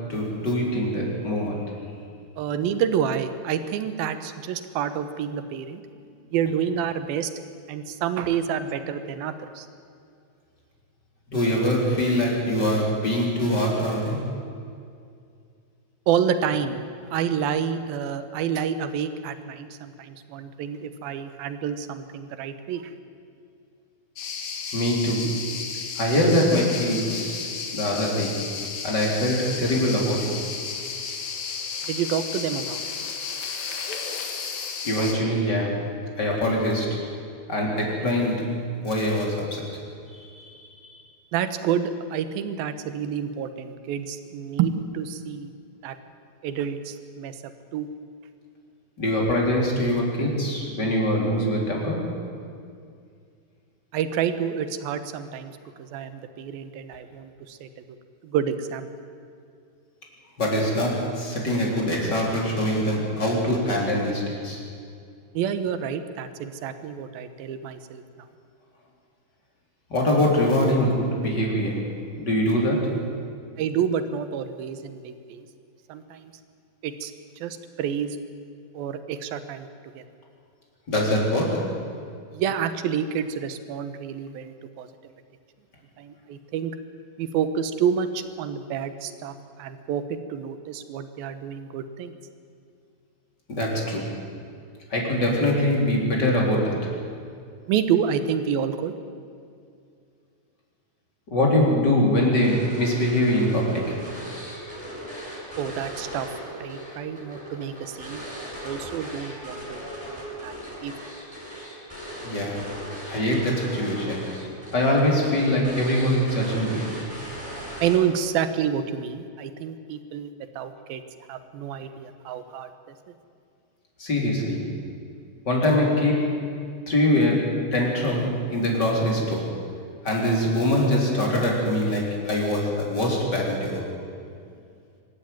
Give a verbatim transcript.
to do it in that moment. Uh, neither do I. I think that's just part of being a parent. We are doing our best, and some days are better than others. Do you ever feel like you are being too hard on them? All the time, I lie, uh, I lie awake at night sometimes wondering if I handle something the right way. Me too. I heard that my kid the other day and I felt terrible about it. Did you talk to them about it? Eventually, yeah, I apologized and explained why I was upset. That's good. I think that's really important. Kids need to see that adults mess up too. Do you apologize to your kids when you are losing your temper? I try to, it's hard sometimes because I am the parent and I want to set a good, good example. But it's not setting a good example showing them how to handle mistakes. Yeah, you are right. That's exactly what I tell myself now. What about rewarding good behavior? Do you do that? I do, but not always in big ways. Sometimes it's just praise or extra time together. Does that work? Yeah, actually, kids respond really well to positive attention. Sometimes I think we focus too much on the bad stuff and forget to notice what they are doing good things. That's true. I could definitely be better about it. Me too, I think we all could. What do you do when they misbehave in public? Oh, that's tough. I try not to make a scene, but also don't want to embarrass people. Yeah, I hate that situation. I always feel like everyone is judging me. I know exactly what you mean. I think people without kids have no idea how hard this is. Seriously. One time a kid threw a tantrum in the grocery store, and this woman just started at me like I was the worst parent ever.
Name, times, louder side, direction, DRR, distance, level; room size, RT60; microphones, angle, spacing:
voice 1, 0.0-1.7 11.3-14.3 24.7-25.5 26.0-28.5 28.8-30.4 34.8-37.1 37.5-39.8 40.1-41.0 49.0-52.2 60.4-64.6 69.9-73.2 80.9-81.9 93.5-94.3 94.9-97.0 101.3-104.1 112.2-112.7 113.1-114.5 114.7-117.1 124.0-124.9 125.4-126.5 126.9-129.6 130.0-133.8, left 1 dB, 30° left, -2 dB, 4.2 m, -23 dB
voice 2, 2.4-5.8 6.3-7.3 7.7-9.7 16.1-22.8 31.9-32.8 41.3-45.5 45.8-46.0 46.4-47.9 53.9-57.7 58.2-58.9 65.3-68.0 73.6-75.5 75.9-76.3 76.8-77.1 77.4-78.2 78.7-79.7 80.0-80.1 82.3-84.9 86.0-86.7 87.2-90.0 90.3-92.1 97.7-98.9 105.6-106.3 106.5-110.5 110.8-110.9 117.8-121.0 121.3-122.7, right 8 dB, 85° right, 10 dB, 2.9 m, -28 dB
sound 1, 24.2-35.1, left 5 dB, 80° left, 3.6 m, -33 dB
sound 2, 102.4-118.3, equal, ahead, 6.9 m, -38 dB
25.0 x 12.5 x 9.4 m, 2.4 s
omnidirectional pair, 4.1 m